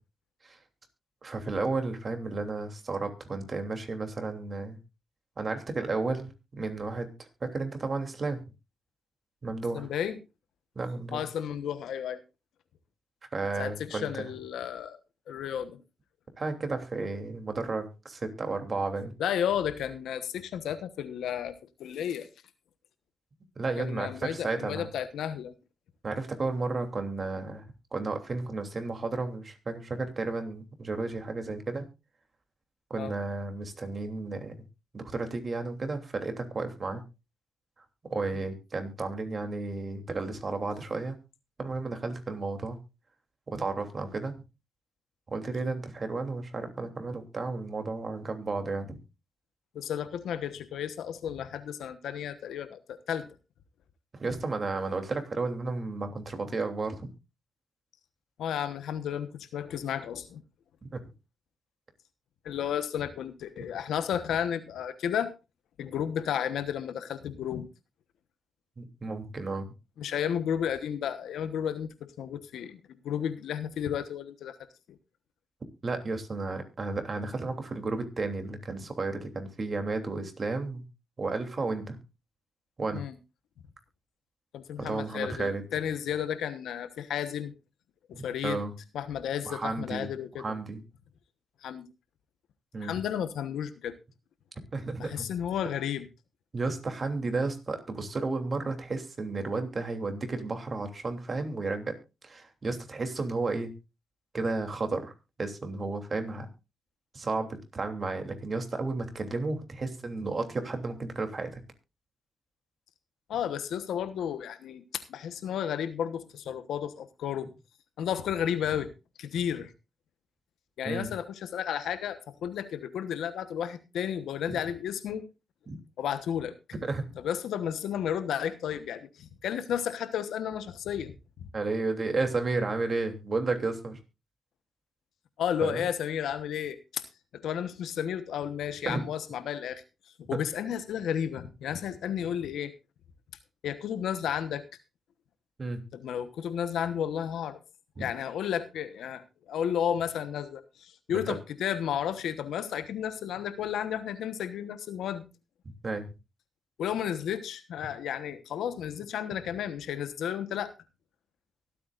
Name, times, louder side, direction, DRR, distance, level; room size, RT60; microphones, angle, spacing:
voice 1, 1.2-4.8 5.4-8.4 9.4-9.9 10.7-11.2 13.3-14.3 16.4-19.1 23.6-24.9 26.0-27.6 27.9-31.8 32.9-34.5 34.9-37.0 38.0-41.2 41.6-42.8 43.5-44.3 45.3-49.0 54.1-57.0 60.9-61.0 68.8-69.7 75.8-80.8 81.2-82.0 82.8-83.0 84.8-85.6 88.4-88.7 89.4-90.1 90.4-90.8 92.7-93.0 94.7-95.2 96.5-102.0 102.2-103.7 104.3-105.1 105.4-106.5 107.1-111.6 120.8-121.1 124.5-124.6 125.7-125.8 126.8-127.0 131.5-134.0 135.6-135.9 138.8-139.0 140.3-140.4 145.6-145.8 148.0-148.1 151.1-151.2 155.8-156.1, right 3 dB, 45° right, 5 dB, 2.9 m, -32 dB
voice 2, 9.7-10.2 11.1-12.2 13.6-15.0 15.3-15.8 19.2-22.3 23.8-25.5 33.0-33.1 38.3-38.4 49.7-53.4 58.4-60.4 62.4-65.3 65.8-67.7 70.0-74.6 74.9-75.0 82.9-83.1 84.5-87.5 88.1-88.6 88.9-90.5 91.6-91.9 92.8-94.0 95.0-96.1 113.3-117.5 118.0-118.9 119.2-119.7 120.8-125.2 126.0-126.5 127.2-131.5 135.4-137.0 137.3-139.8 140.3-142.7 143.6-144.6 145.9-147.6 148.0-155.3 156.8-160.7, left 9 dB, 85° left, 12 dB, 1.1 m, -33 dB
23.5 x 8.6 x 2.5 m, 0.28 s
supercardioid pair, 55°, 0 cm